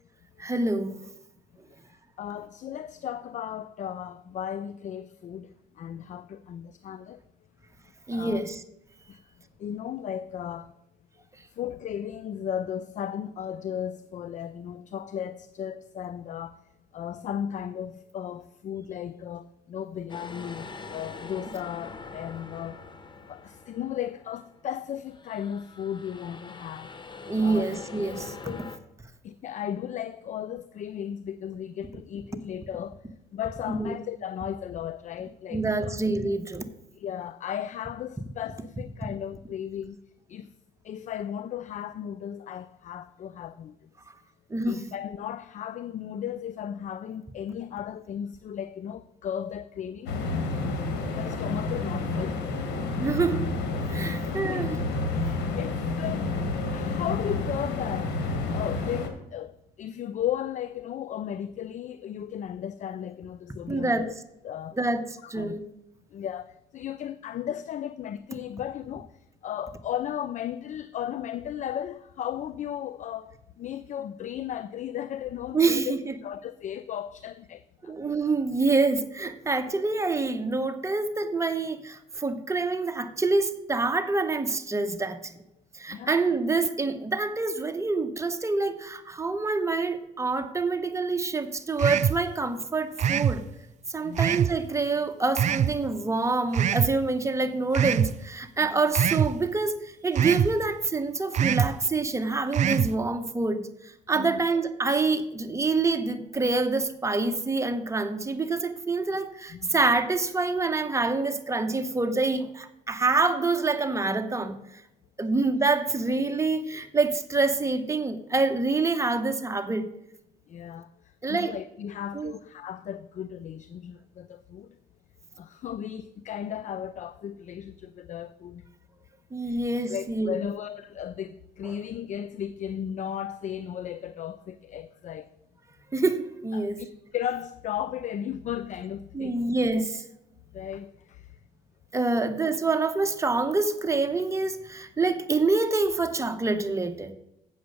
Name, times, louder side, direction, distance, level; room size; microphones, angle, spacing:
voice 1, 0.4-0.9 8.1-8.6 27.3-28.3 33.7-33.9 35.5-36.7 44.5-44.9 53.0-53.5 53.9-54.8 63.7-64.1 64.7-65.6 75.5-76.2 77.8-85.3 85.7-93.5 93.9-103.7 104.1-114.6 115.2-119.9 121.2-121.6 122.1-122.3 129.3-130.4 135.9-136.8 139.1-140.0 141.9-147.1, right 3 dB, 15° right, 1.0 m, -26 dB
voice 2, 2.2-7.2 8.1-8.5 9.1-9.2 9.6-10.7 11.5-16.6 16.9-22.8 23.3-26.9 27.4-27.6 28.4-28.7 29.2-33.0 33.3-36.0 37.0-40.0 40.3-40.5 40.8-43.8 44.7-50.2 51.1-52.4 54.1-54.7 55.2-56.4 56.7-64.1 64.4-64.8 65.2-65.6 66.1-69.1 69.4-77.9 85.9-86.1 94.0-94.3 98.6-98.8 104.1-104.4 109.5-109.8 120.5-120.9 121.3-124.7 125.4-128.7 129.4-135.3 136.5-139.4 140.5-141.3 142.1-142.2, left 10 dB, 45° left, 0.4 m, -35 dB
sound 1, 20.1-24.7 25.1-28.8, left 4 dB, 25° left, 0.9 m, -43 dB
sound 2, 50.1-59.1, left 3 dB, 85° left, 1.5 m, -30 dB
sound 3, 91.8-92.2 93.0-93.4 94.2-94.5 95.4-95.7 96.5-96.9 97.7-98.1 98.9-99.3 100.1-100.5 101.3-101.7 102.5-102.9, right 9 dB, 45° right, 0.4 m, -23 dB
7.8 x 6.5 x 6.7 m
cardioid pair, 85°, 17 cm